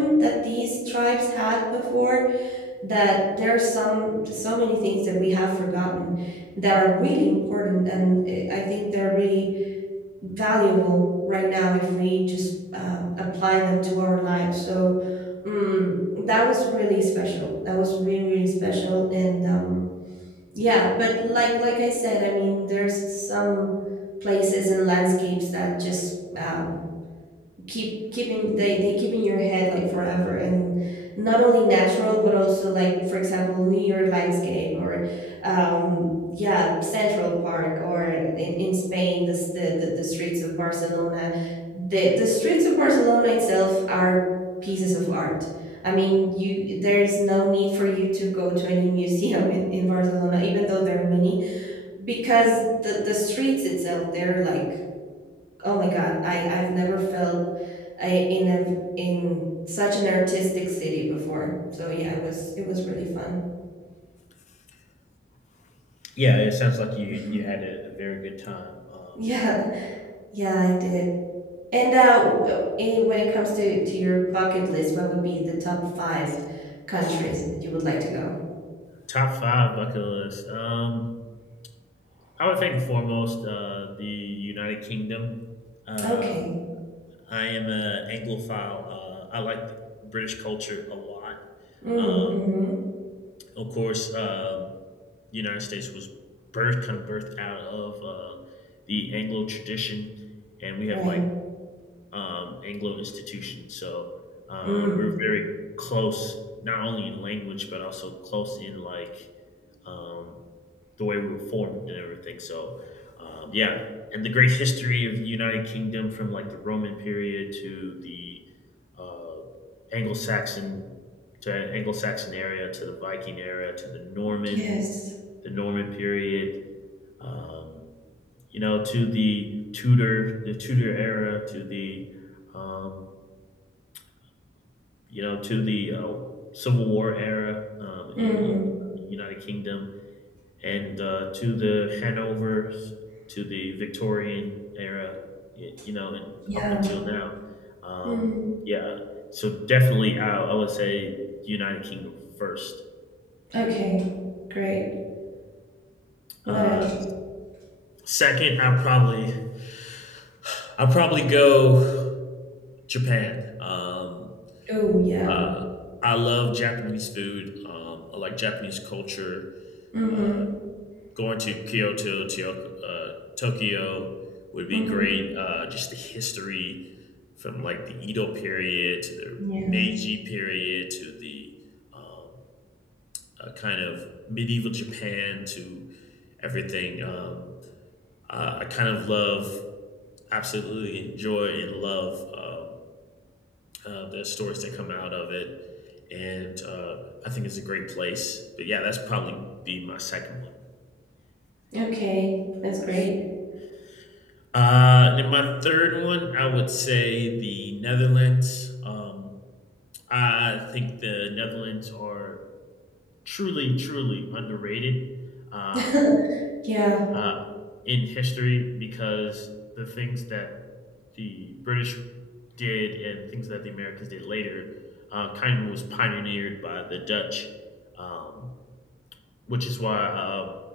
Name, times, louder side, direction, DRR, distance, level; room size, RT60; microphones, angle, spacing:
voice 1, 0.0-9.8 10.2-19.8 20.5-23.7 24.2-26.7 27.7-44.2 44.6-45.3 45.8-54.6 55.6-58.7 59.0-61.5 61.8-63.4 67.1-67.4 69.2-70.0 70.3-71.1 71.7-78.4 86.0-86.6 91.8-92.7 100.9-101.2 104.6-105.0 124.3-124.9 138.2-138.6 146.5-146.9 148.0-148.4 153.5-154.1 154.5-154.8 156.5-156.9 164.7-165.4 169.9-170.5 174.7-175.1 179.4-179.8 201.7-202.4 202.6-203.2 215.7-217.1, right 1 dB, 50° right, -5 dB, 2.0 m, -23 dB
voice 2, 66.2-69.3 76.9-77.4 79.1-81.1 82.4-85.3 85.9-86.4 87.3-89.6 90.0-91.4 92.0-92.4 93.6-94.7 95.3-96.1 96.5-98.4 98.9-100.1 100.6-101.2 102.1-104.1 104.5-105.5 105.8-109.3 109.9-110.4 111.0-113.9 114.1-118.4 119.0-119.4 119.9-120.9 121.4-124.7 125.4-126.5 127.2-127.8 128.5-129.5 129.7-132.0 132.5-133.0 135.1-136.2 136.5-138.5 139.0-139.9 140.6-142.9 143.3-145.2 145.6-147.3 147.8-148.3 148.7-149.0 149.3-151.2 151.5-152.1 152.4-152.7 156.4-156.9 158.0-162.1 162.9-164.3 165.2-165.7 166.0-169.5 170.1-170.5 171.2-174.1 174.5-176.8 177.4-181.5 181.9-182.3 183.4-185.8 186.4-187.5 188.3-189.6 190.3-192.7 193.8-195.5 196.1-200.5 202.9-203.1 203.8-204.1 204.5-209.3 210.1-212.4 213.3-215.1 215.5-215.9 217.1-217.4 217.9-219.5 219.8-220.5 221.2-222.0 222.6-224.7 225.1-227.5 228.0-228.5 229.5-230.6, left 3 dB, 40° left, 7 dB, 0.5 m, -27 dB
6.9 x 5.5 x 4.2 m, 1.5 s
head